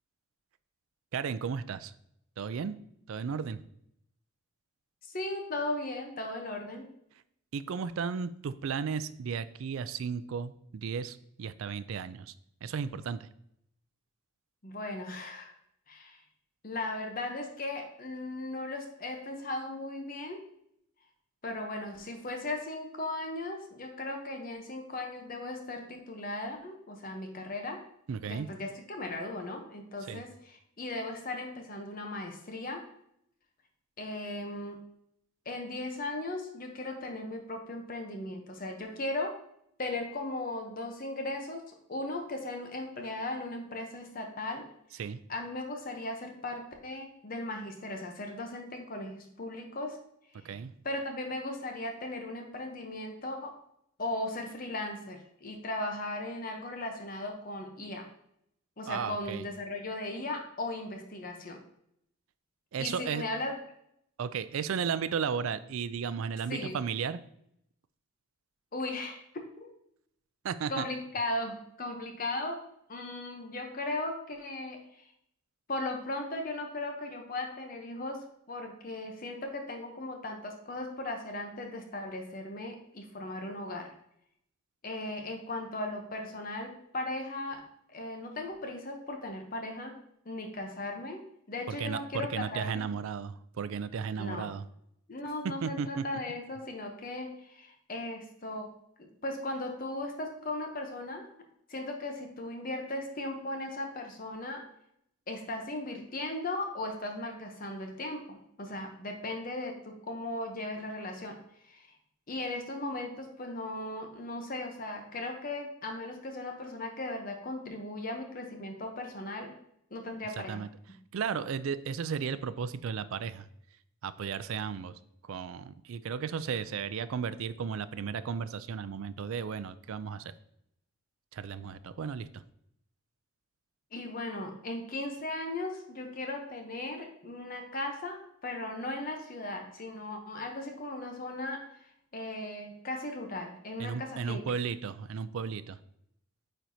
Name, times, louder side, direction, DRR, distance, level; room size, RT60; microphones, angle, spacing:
voice 1, 1.1-1.9 2.4-2.7 3.1-3.6 7.5-12.3 12.6-13.3 28.1-28.5 30.0-30.2 45.0-45.2 50.4-50.7 58.9-59.5 62.7-63.2 64.2-67.2 70.4-70.9 91.7-94.7 95.4-96.1 120.4-120.7 121.1-123.5 124.0-130.3 131.3-132.4 143.8-145.8, right 6 dB, 70° right, 14 dB, 0.4 m, -34 dB
voice 2, 5.0-6.9 14.6-15.5 15.9-16.2 16.6-20.4 21.4-27.8 28.3-32.8 34.0-34.8 35.5-39.4 39.8-44.7 45.3-50.0 50.3-50.5 50.8-53.5 54.0-58.1 58.8-61.6 62.8-63.5 66.5-66.7 68.7-69.2 69.6-69.7 70.7-75.1 75.7-83.9 84.8-87.6 87.9-90.0 90.3-91.2 91.5-92.8 94.2-94.5 95.1-98.7 99.0-101.3 101.7-104.6 105.3-111.4 111.6-111.9 112.3-119.5 119.9-120.6 133.9-144.4, left 2 dB, 40° left, 4 dB, 0.8 m, -37 dB
9.0 x 4.4 x 2.7 m, 0.74 s
head